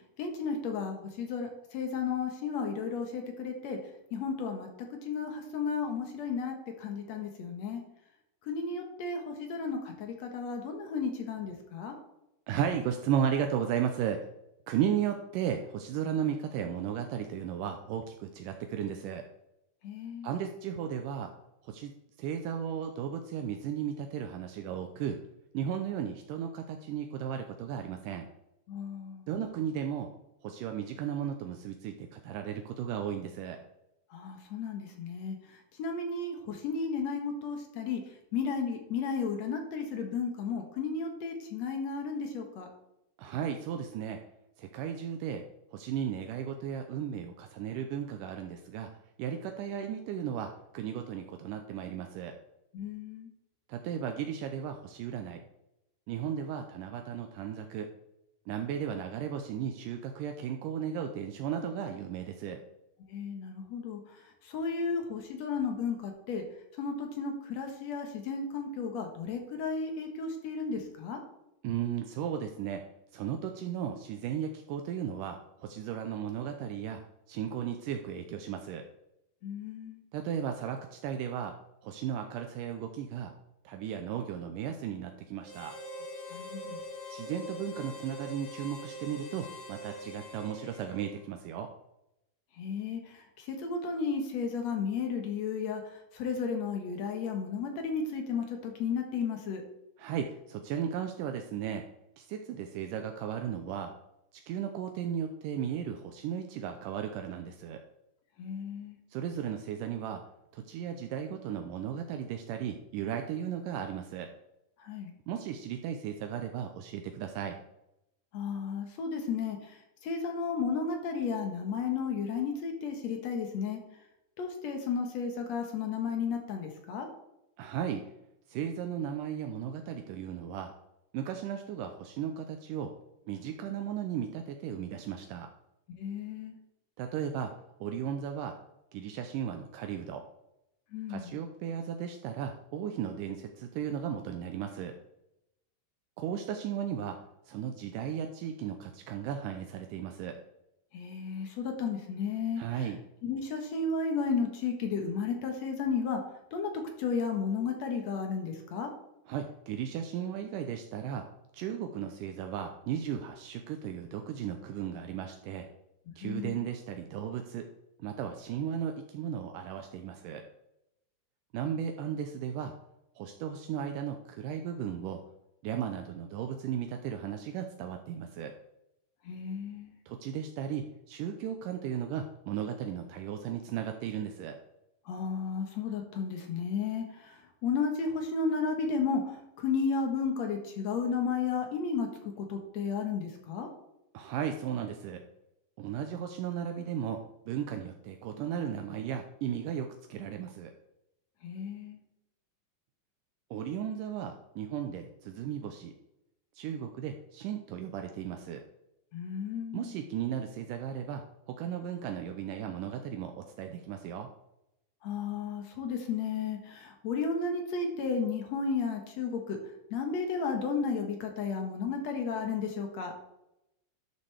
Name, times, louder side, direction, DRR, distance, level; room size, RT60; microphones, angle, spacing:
voice 1, 0.2-3.8 4.1-7.8 8.4-11.9 19.8-20.3 28.7-29.3 34.1-38.0 38.3-42.7 52.7-53.3 63.1-64.0 64.4-66.4 66.8-71.2 79.4-80.0 86.3-86.8 92.6-99.6 108.4-109.0 114.8-115.1 118.3-123.8 124.4-127.1 136.0-136.6 140.9-141.4 150.9-152.6 153.2-156.2 156.5-158.9 166.2-166.7 179.2-179.9 185.1-192.1 192.4-193.7 201.4-202.0 209.1-210.0 215.0-219.6 219.9-223.1, left 5 dB, 60° left, 4 dB, 2.1 m, -33 dB
voice 2, 12.5-14.3 14.7-19.2 20.2-21.3 21.6-21.9 22.2-25.2 25.5-28.3 29.3-30.1 30.4-33.6 43.2-44.2 44.6-45.4 45.7-48.9 49.2-52.4 53.7-55.4 56.1-57.9 58.5-62.6 71.6-72.9 73.1-77.0 77.3-78.9 80.1-81.6 81.8-83.3 83.7-85.7 87.1-91.7 100.0-101.9 102.2-103.9 104.3-107.8 109.1-110.2 110.5-114.3 115.3-117.6 127.6-128.1 128.5-130.7 131.1-132.9 133.3-135.5 137.0-137.5 137.8-138.6 138.9-140.2 141.1-145.0 146.2-150.4 152.6-153.0 159.3-161.3 161.5-165.7 166.2-167.7 168.0-170.4 171.5-172.7 173.2-175.2 175.6-178.5 180.1-184.6 194.1-195.2 195.8-197.2 197.5-200.7 203.5-205.9 206.6-208.6 209.7-214.3, right 9 dB, 80° right, 5 dB, 2.1 m, -35 dB
Harmonica, 85.4-91.4, equal, 90° left, 4.9 m, -43 dB
11.5 x 6.8 x 3.3 m, 0.86 s
omnidirectional pair, 4.0 m